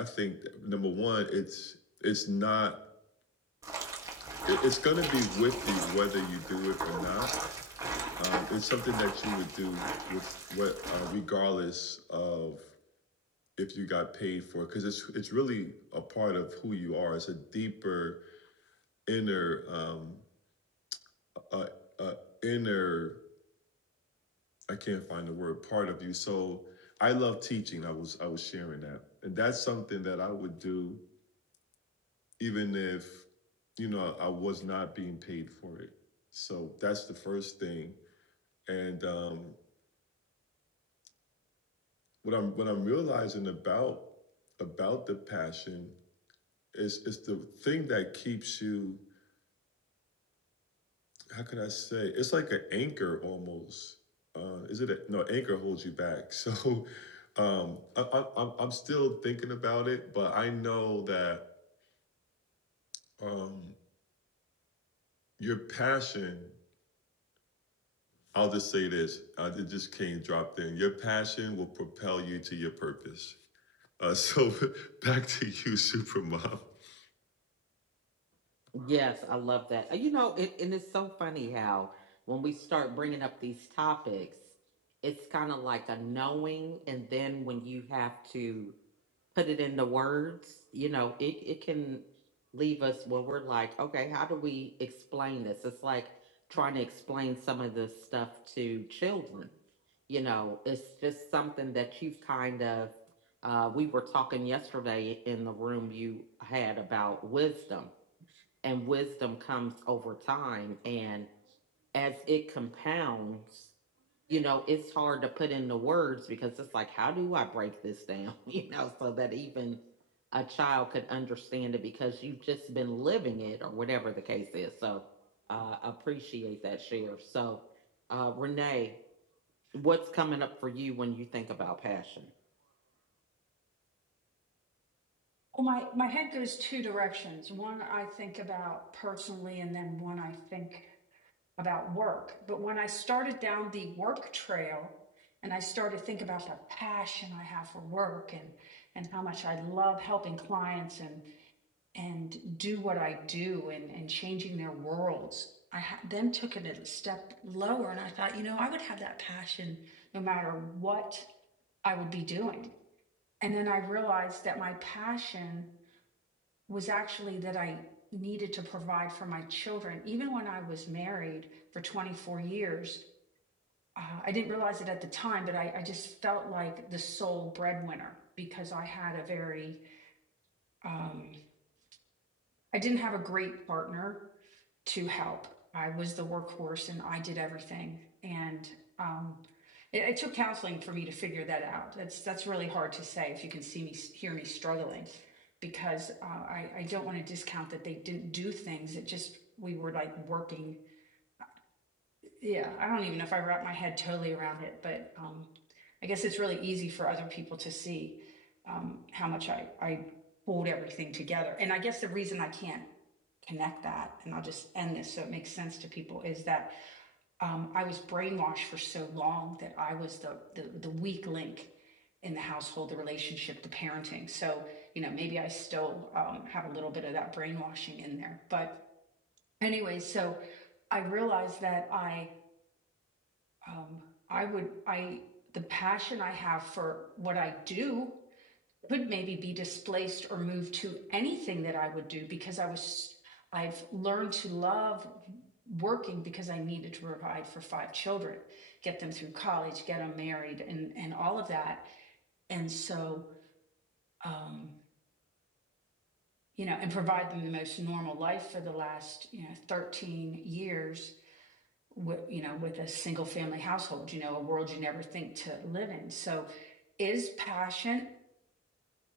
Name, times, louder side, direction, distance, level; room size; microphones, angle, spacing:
voice 1, 0.0-2.8 4.5-7.3 8.2-12.6 13.6-18.4 19.1-20.2 21.5-21.7 22.0-23.2 24.7-31.0 32.4-33.2 33.8-35.9 36.3-37.9 38.7-39.5 42.2-44.0 44.6-45.9 46.7-49.0 51.3-53.9 54.3-61.4 63.2-63.7 65.4-66.5 68.3-73.3 74.0-77.0, left 3 dB, 55° left, 0.8 m, -33 dB
sound 1, 3.6-11.1, right 3 dB, 15° right, 1.6 m, -37 dB
voice 2, 78.7-84.3 85.0-88.7 89.4-92.0 92.5-96.0 96.5-99.5 100.1-102.9 103.4-107.9 108.3-111.3 111.9-113.7 114.3-119.8 120.3-125.0 125.5-127.6 128.1-128.9 129.7-132.3, right 5 dB, 60° right, 0.5 m, -33 dB
voice 3, 135.5-140.9 141.6-144.9 145.4-151.5 151.9-161.3 161.8-162.7 163.4-165.7 166.7-167.8 168.1-173.0 174.0-180.1 180.8-181.4 182.7-184.2 184.5-184.6 184.9-188.0 188.2-189.4 189.6-200.7 202.4-205.5 205.8-210.0 210.5-212.8 213.5-217.1 217.4-221.7 222.2-228.7 229.6-232.3 233.6-235.2 235.5-238.1 238.4-238.5 238.8-252.1 252.5-253.2 254.2-254.7 256.6-261.5 262.0-268.1, right 3 dB, 40° right, 2.0 m, -36 dB
27.5 x 16.0 x 3.0 m
head